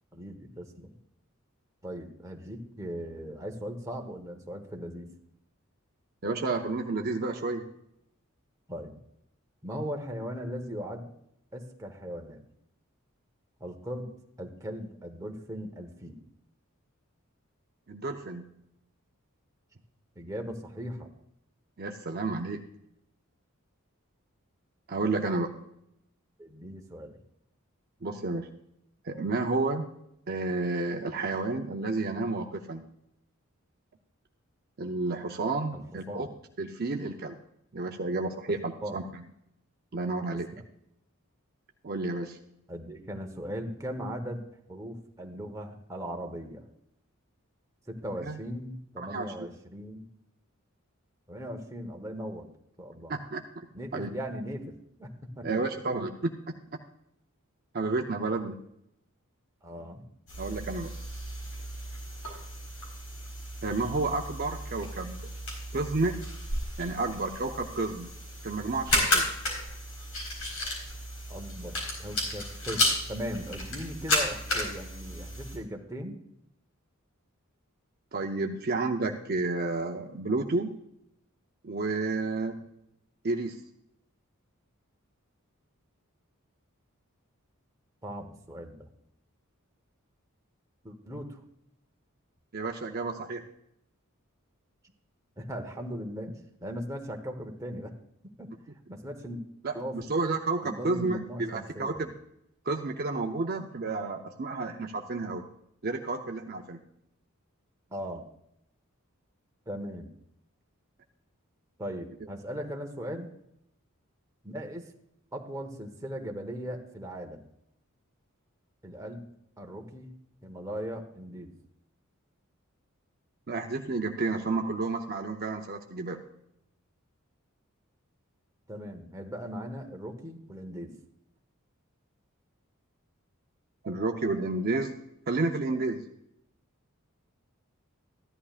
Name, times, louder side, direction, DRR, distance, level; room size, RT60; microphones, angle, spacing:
voice 1, 0.1-0.9 1.8-5.1 8.7-9.0 9.6-11.1 11.5-12.4 13.6-14.1 14.4-16.1 20.2-21.1 26.4-27.2 35.7-35.8 36.1-36.3 38.5-39.0 40.3-40.6 42.7-46.6 47.9-50.1 51.3-52.5 52.8-53.2 53.7-55.6 59.6-60.1 71.3-76.2 88.0-88.9 90.8-91.4 95.4-97.9 98.4-98.5 98.9-99.4 99.7-100.1 100.6-102.1 107.9-108.3 109.7-110.1 111.8-113.3 114.4-114.9 115.3-117.4 118.8-119.2 119.6-120.1 120.4-121.5 128.7-130.9, equal, 15° right, 2 dB, 1.1 m, -38 dB
voice 2, 6.2-7.7 17.9-18.4 21.8-22.6 24.9-25.6 28.0-28.5 29.0-29.9 30.3-32.8 34.8-36.3 36.6-37.3 37.7-39.2 39.9-40.5 41.8-42.4 48.2-48.4 49.0-49.5 53.1-53.7 53.9-54.1 55.4-56.3 57.7-58.6 60.4-60.9 63.6-65.2 65.7-66.2 66.8-68.1 68.4-69.3 78.1-80.7 81.6-82.7 83.2-83.6 92.5-93.5 99.6-102.1 102.6-105.4 105.8-106.8 123.5-126.2 133.8-134.9 135.3-136.0, right 3 dB, 45° right, 3 dB, 0.6 m, -31 dB
sound 1, 60.3-75.6, left 1 dB, 85° left, 4.2 m, -33 dB
14.5 x 11.0 x 2.5 m, 0.78 s
head